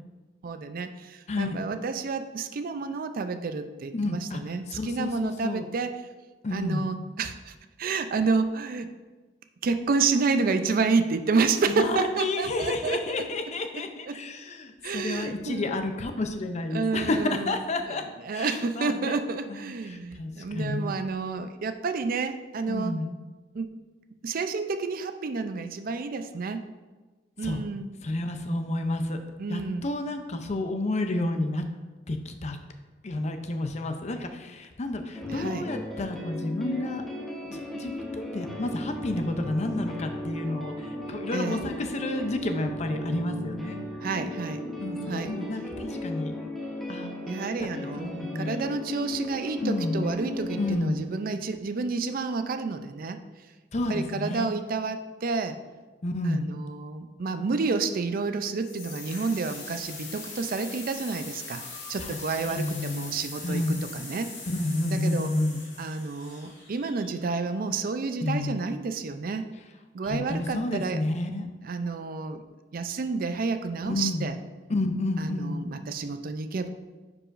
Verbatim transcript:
方でね、やっぱはい。私は好きなものを食べてるって言ってまうん、あ、したね。好きなそうそうもの食べそうそて、う。うん。あのあの、結婚しないのが一番いいって言ってました。なに。それは一理あるかもしれないです。うーん。まあね、確かでも、あに。の、やっぱりね、あの、ん、うん。精神的にハッピーなのが一番いいですね。うそう、ん。それはそう思います。やっうん。となんかそう思えるようになってきたような気もします。なんか、なんだろう、どはい。うやったらこう自分が、じ自分にとってまずハッピーなことが何なのかっていうのを、こういろいろ模ええ。索する時期もやっぱりありますよね。はいはい。うん、そう、はい。でもなんか確かに、やはあ、だりあの、うん、体の調子がいい時とうん、悪い時っていうのは自うん。分がいち自分に一番分かるのでね。やっぱりそうです体をいね。たわって、うあん。の、ま、無理をしていろいろするっていうのが日本では昔美徳とされていたじゃないですか。ちょっと具合確か悪くてに。も仕うん。事行くとかね。うんうんだけど、うんうん。あの、今の時代はもうそういう時代じゃうん。ないんですよね。具合ほんと悪かったら、にそうですね。あの、休んで早く治して、うん。うんうんうあの、ん。また仕事に行け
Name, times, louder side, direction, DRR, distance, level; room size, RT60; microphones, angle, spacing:
voice 1, 0.4-5.9 6.5-8.9 9.6-13.3 13.8-14.2 14.8-15.7 16.7-17.6 17.9-18.0 18.3-22.9 23.5-23.7 24.2-26.6 27.4-27.9 29.4-29.9 35.3-35.7 41.3-41.7 44.0-44.6 45.1-45.3 47.3-48.1 48.4-53.2 53.9-55.6 56.2-61.6 61.9-64.3 64.9-65.3 65.8-69.5 69.9-71.0 71.6-72.4 72.7-74.4 75.2-76.7, right 4 dB, 50° right, 9 dB, 0.4 m, -30 dB
voice 2, 1.3-1.6 3.9-4.4 4.7-5.7 6.4-6.9 11.7-18.0 18.3-19.2 19.5-20.9 22.7-23.2 27.4-27.7 28.0-29.2 29.5-31.6 32.1-32.6 33.0-37.0 37.4-43.8 44.8-46.3 46.9-47.1 47.6-47.7 47.9-48.6 49.6-50.1 50.6-51.1 53.7-54.5 56.0-56.5 62.0-63.1 63.4-63.8 64.5-65.7 68.2-68.6 70.0-71.5 73.8-74.3 74.7-75.7, left 2 dB, 40° left, 6 dB, 0.5 m, -30 dB
sound 1, 35.1-50.7, left 1 dB, ahead, 1.0 m, -36 dB
sound 2, 58.6-67.4, left 3 dB, 85° left, 2.1 m, -42 dB
9.7 x 4.8 x 2.5 m, 1.3 s
head